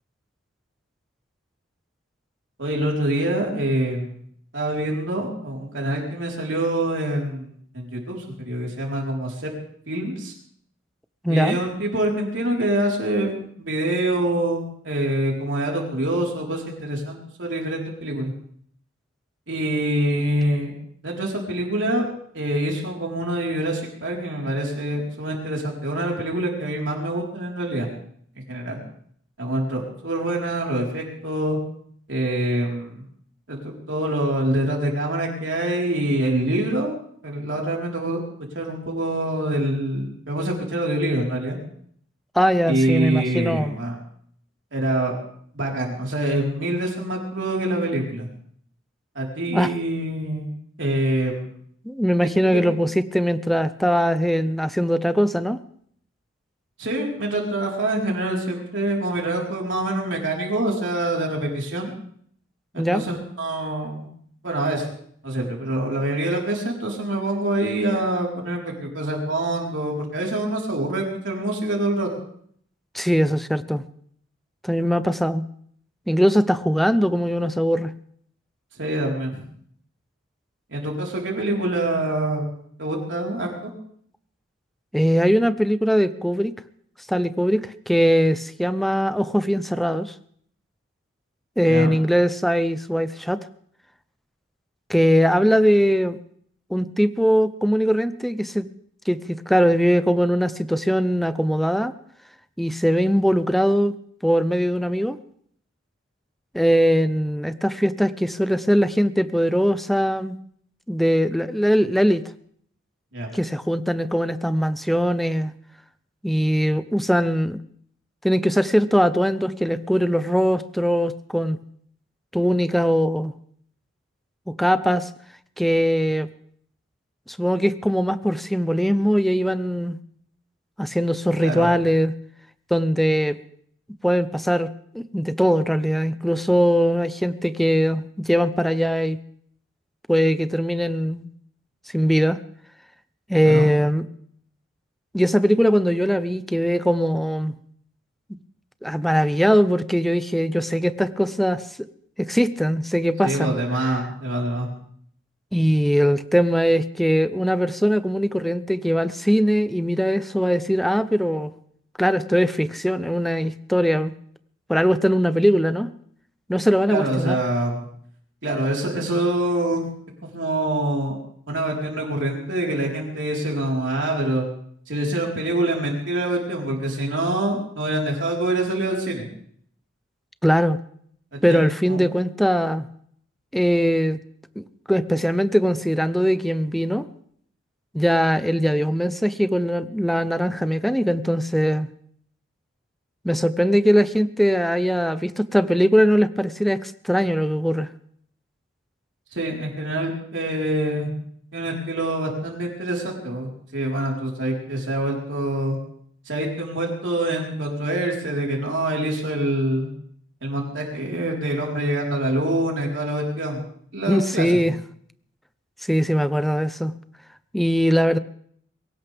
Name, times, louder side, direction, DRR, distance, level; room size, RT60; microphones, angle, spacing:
voice 1, 2.6-4.2 4.5-9.5 9.9-10.3 11.3-18.3 19.5-20.7 21.0-22.0 22.3-27.9 28.5-28.8 29.4-31.6 32.1-33.0 33.5-36.9 37.2-38.2 38.5-41.6 42.6-44.0 44.7-45.1 45.5-48.3 49.1-50.5 50.8-51.5 52.4-52.6 56.8-61.9 62.7-64.1 64.4-64.9 65.2-72.1 78.8-79.4 80.7-82.5 82.8-83.7 91.7-91.9 113.1-113.3 131.4-131.7 143.4-143.7 153.2-154.7 166.9-167.8 168.4-169.9 170.2-171.2 171.5-174.4 174.9-179.3 181.3-182.0 199.3-201.1 201.5-205.8 206.3-209.9 210.4-213.6 213.9-214.6, right 1 dB, 70° right, -1 dB, 4.3 m, -25 dB
voice 2, 11.2-11.6 42.3-43.8 49.5-49.7 51.8-55.6 62.7-63.0 72.9-73.8 74.6-75.4 76.1-77.9 84.9-86.5 87.1-90.1 91.6-93.4 94.9-96.2 96.7-98.7 99.1-101.9 102.6-103.9 104.2-105.2 106.5-110.4 110.9-112.2 113.3-115.5 116.2-117.6 118.2-121.6 122.3-123.3 124.5-125.1 125.6-126.3 127.3-130.0 130.8-132.1 132.7-133.4 134.0-134.7 134.9-139.2 140.1-141.3 141.9-142.4 143.3-144.0 145.1-147.6 148.8-151.6 152.2-153.5 155.5-161.5 162.0-164.1 164.7-165.9 166.5-167.4 180.4-180.8 181.4-182.9 183.5-184.2 184.6-187.1 187.9-191.9 193.2-197.9 214.1-214.8 215.8-216.9 217.5-218.2, equal, ahead, 12 dB, 0.6 m, -21 dB
22.5 x 18.0 x 3.5 m, 0.62 s
head